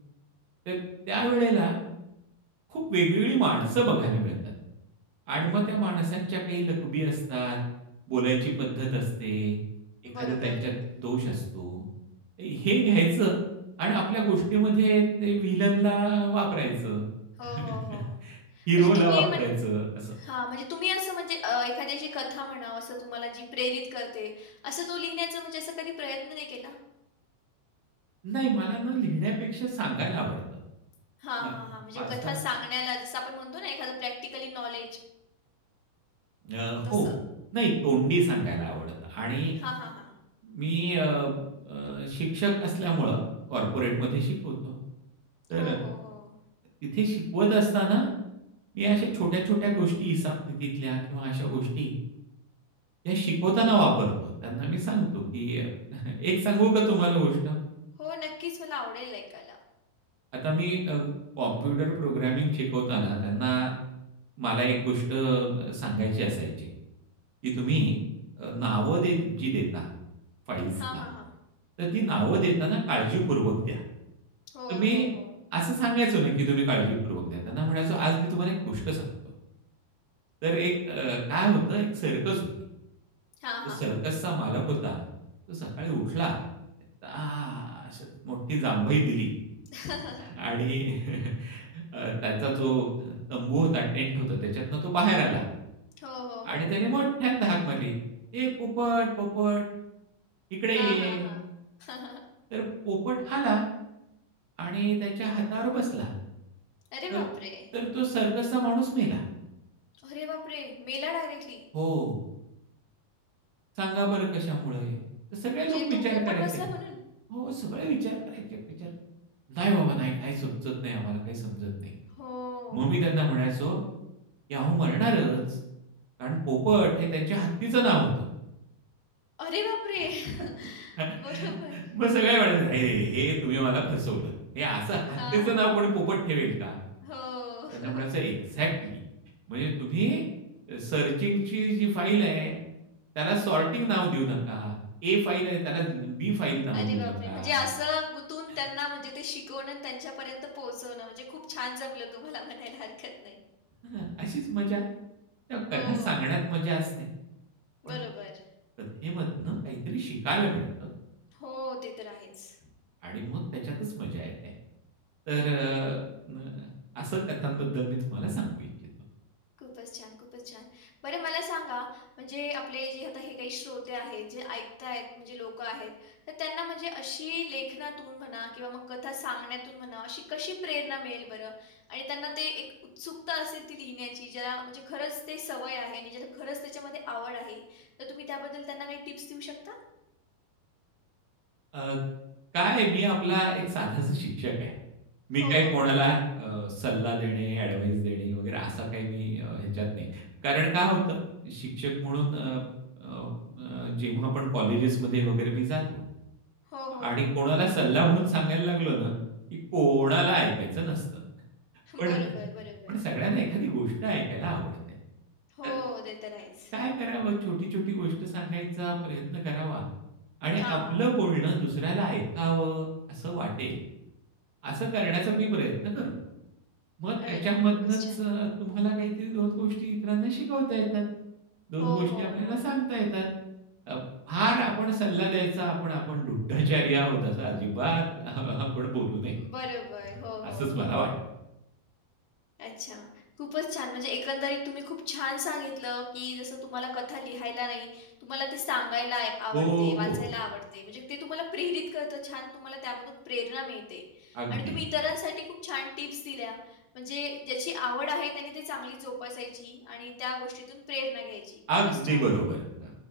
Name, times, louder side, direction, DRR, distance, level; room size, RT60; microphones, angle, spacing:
voice 1, 1.1-1.8 2.7-4.4 5.3-7.6 8.1-9.6 10.2-11.8 12.4-13.4 13.8-17.1 17.4-18.4 18.7-20.1 28.2-30.4 31.4-31.5 31.9-32.4 36.5-37.1 37.5-39.6 40.4-41.4 41.7-43.2 43.5-44.8 45.5-45.8 46.8-48.1 48.7-51.9 53.0-57.6 60.3-61.1 61.4-63.7 64.4-66.7 67.4-68.0 68.4-69.9 70.5-71.0 71.8-73.8 74.7-75.1 75.5-79.1 80.4-82.5 83.8-85.0 85.5-86.4 87.0-89.3 90.4-95.4 96.4-98.0 98.3-99.7 100.5-101.3 102.5-103.7 104.6-106.1 107.1-107.2 107.7-109.2 111.7-112.2 113.8-115.0 115.3-116.6 117.3-118.9 119.5-121.9 122.7-123.8 124.5-125.6 126.2-128.2 131.0-136.8 137.7-139.0 139.5-140.2 140.7-142.6 143.2-147.5 153.8-154.8 155.5-157.1 157.9-158.0 158.8-160.9 163.0-164.5 165.3-166.7 167.0-168.7 191.7-192.0 192.5-194.7 195.3-201.2 201.4-202.6 203.0-206.0 207.0-209.1 209.5-211.0 212.0-212.2 212.9-214.8 215.6-215.7 216.7-219.8 220.4-223.8 224.6-226.1 227.0-231.1 231.7-233.3 233.9-234.0 234.3-239.3 240.4-241.1 249.5-250.2 254.3-254.8 261.7-262.9, right 3 dB, 65° right, -2 dB, 2.8 m, -27 dB
voice 2, 10.0-10.7 17.4-18.2 18.5-19.4 20.1-26.8 31.2-34.9 36.8-37.1 39.6-40.1 45.6-46.4 58.0-59.6 70.8-71.3 74.5-75.3 83.4-84.0 89.7-90.2 96.0-96.7 100.7-101.4 101.8-102.2 106.9-107.7 110.0-111.7 115.6-117.0 122.2-122.9 129.4-131.8 135.1-135.9 137.0-138.2 146.7-153.4 155.7-156.2 157.8-158.4 161.4-162.6 169.6-182.7 183.0-189.8 195.4-195.7 206.7-207.4 211.9-213.0 215.6-216.7 220.6-221.0 227.2-228.2 231.8-232.7 239.4-240.9 242.6-262.2, left 5 dB, 75° left, -1 dB, 2.6 m, -36 dB
9.1 x 6.7 x 2.5 m, 0.85 s
omnidirectional pair, 4.7 m